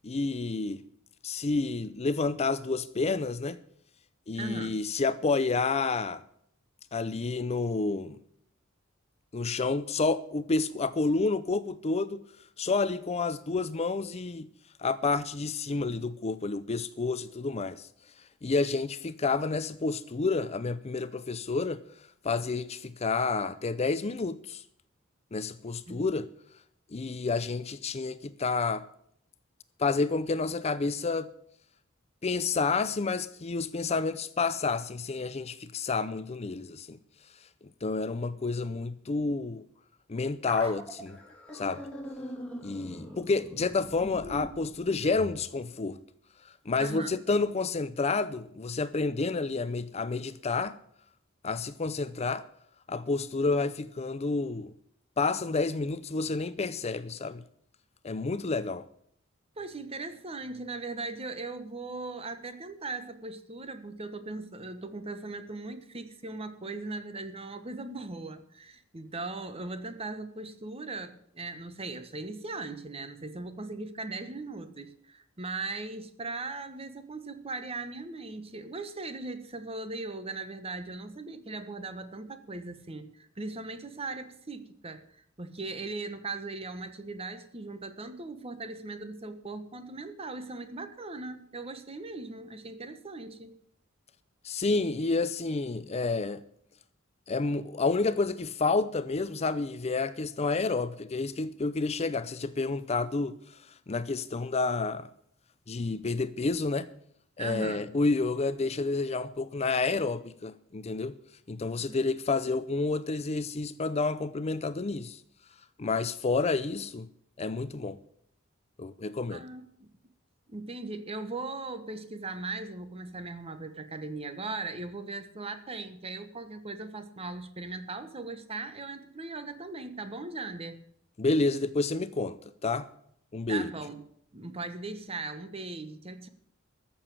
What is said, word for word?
e se levantar as duas pernas, né? E Aham. se apoiar ali no, no chão, só o pesco, a coluna, o corpo todo, só ali com as duas mãos e a parte de cima ali do corpo, ali, o pescoço e tudo mais. E a gente ficava nessa postura, a minha primeira professora fazia a gente ficar até dez minutos nessa postura e a gente tinha que estar fazer com que a nossa cabeça pensasse, mas que os pensamentos passassem sem a gente fixar muito neles, assim. Então era uma coisa muito mental, assim, sabe? E porque de certa forma a postura gera um desconforto, mas você Aham. estando concentrado, você aprendendo ali a, me- a meditar, a se concentrar, a postura vai ficando, passam dez minutos e você nem percebe, sabe? É muito legal. Poxa, interessante. Na verdade, eu, eu vou até tentar essa postura, porque eu tô pensando, eu tô com um pensamento muito fixo em uma coisa e na verdade não é uma coisa boa. Então, eu vou tentar essa postura. É, não sei, eu sou iniciante, né? Não sei se eu vou conseguir ficar dez minutos. Mas para ver se eu consigo clarear a minha mente. Gostei do jeito que você falou do yoga, na verdade. Eu não sabia que ele abordava tanta coisa assim, principalmente essa área psíquica. Porque ele, no caso, ele é uma atividade que junta tanto o fortalecimento do seu corpo quanto o mental. Isso é muito bacana. Eu gostei mesmo, achei interessante. Sim, e assim, é, é mu- a única coisa que falta mesmo, sabe, Ive, é a questão aeróbica, que é isso que eu queria chegar, que você tinha perguntado na questão da, de perder peso, né? É, Aham. o yoga deixa a desejar um pouco na aeróbica, entendeu? Então você teria que fazer algum outro exercício para dar uma complementada nisso. Mas fora isso, é muito bom. Eu recomendo. Ah, entendi. Eu vou pesquisar mais, eu vou começar a me arrumar para ir para academia agora e eu vou ver se lá tem. Que aí eu, qualquer coisa eu faço uma aula experimental. Se eu gostar, eu entro pro yoga também, tá bom, Jander? Beleza, depois você me conta, tá? Um Tá beijo. bom. Não pode deixar. Um beijo. Tchau, tchau.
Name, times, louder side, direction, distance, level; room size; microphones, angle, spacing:
voice 1, 0.0-0.8 1.2-3.6 4.3-6.2 6.9-8.2 9.3-12.2 12.6-14.5 14.8-17.9 18.4-21.8 22.2-24.6 25.3-26.3 26.9-28.8 29.8-31.3 32.2-37.0 37.8-39.6 40.1-41.2 41.5-41.8 42.6-46.0 46.7-50.8 51.4-52.4 52.9-54.7 55.2-57.4 58.0-58.8 94.4-96.4 97.3-103.4 103.9-105.1 105.7-106.9 107.4-111.1 111.5-115.2 115.8-117.1 117.4-118.0 118.8-119.4 131.2-132.4 132.6-132.9 133.3-133.7, left 3 dB, 30° left, 0.5 m, -29 dB
voice 2, 4.3-4.8 25.9-26.0 40.6-40.7 46.8-47.2 59.6-93.6 107.4-107.9 111.9-112.0 119.3-119.9 120.5-130.8 133.5-134.0 134.3-136.3, right 3 dB, 30° right, 1.2 m, -39 dB
sound 1, 40.5-45.4, equal, 5° left, 2.5 m, -42 dB
14.0 x 7.1 x 8.7 m
head